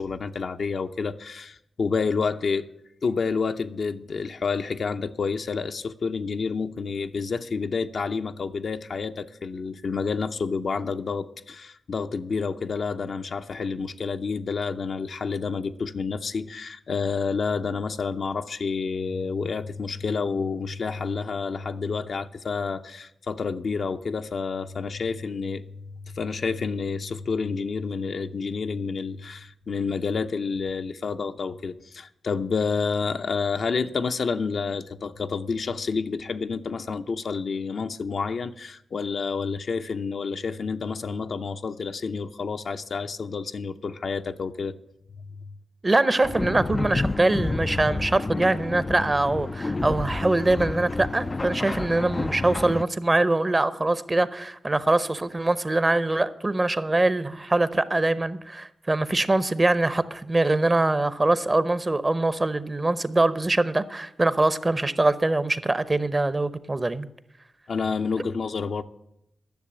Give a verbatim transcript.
الشغلانات العادية أو كده، وباقي الوقت وباقي الوقت الد- الد- الح- الحكاية عندك كويسة. لا، السوفت وير انجينير ممكن ي- بالذات في بداية تعليمك أو بداية حياتك في ال- في المجال نفسه بيبقى عندك ضغط ضغط كبيرة وكده. لا ده أنا مش عارف أحل المشكلة دي، ده لا ده أنا الحل ده ما جبتوش من نفسي. آه لا ده أنا مثلا ما أعرفش، وقعت في مشكلة ومش لاقي حلها لحد دلوقتي، قعدت فيها فترة كبيرة وكده. ف- فأنا شايف إن فأنا شايف إن السوفت وير انجينير من انجينيرنج من ال- من المجالات اللي اللي فيها ضغط أو كده. طب آه، آه، هل انت مثلا ل- كت- كتفضيل شخصي ليك بتحب ان انت مثلا توصل لمنصب معين، ولا ولا شايف ان ولا شايف ان انت مثلا متى ما وصلت لسينيور خلاص عايز عايز تفضل سينيور طول حياتك او كده؟ لا، انا شايف ان انا طول ما انا شغال مش ه- مش هرفض يعني ان انا اترقى، او او هحاول دايما ان انا اترقى. فانا شايف ان انا مش هوصل لمنصب معين واقول لا خلاص كده انا خلاص وصلت للمنصب اللي انا عايزه. لا، طول ما انا شغال هحاول اترقى دايما. فما فيش منصب يعني حاطه في دماغي ان انا خلاص اول منصب اول ما اوصل للمنصب ده او البوزيشن ده ان انا خلاص كده مش هشتغل تاني او مش هترقى تاني. ده ده وجهة نظري يعني. انا من وجهة نظري برضه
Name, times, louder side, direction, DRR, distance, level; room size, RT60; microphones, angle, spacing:
voice 1, 0.0-2.7 3.0-25.6 26.0-44.7 67.7-68.8, left 5 dB, 65° left, 8 dB, 0.6 m, -29 dB
voice 2, 45.8-67.1, right 2 dB, 30° right, 15 dB, 0.8 m, -23 dB
sound 1, 46.2-52.8, left 3 dB, 35° left, 0.3 m, -30 dB
10.5 x 6.7 x 8.4 m, 0.80 s
supercardioid pair, 45°, 0 cm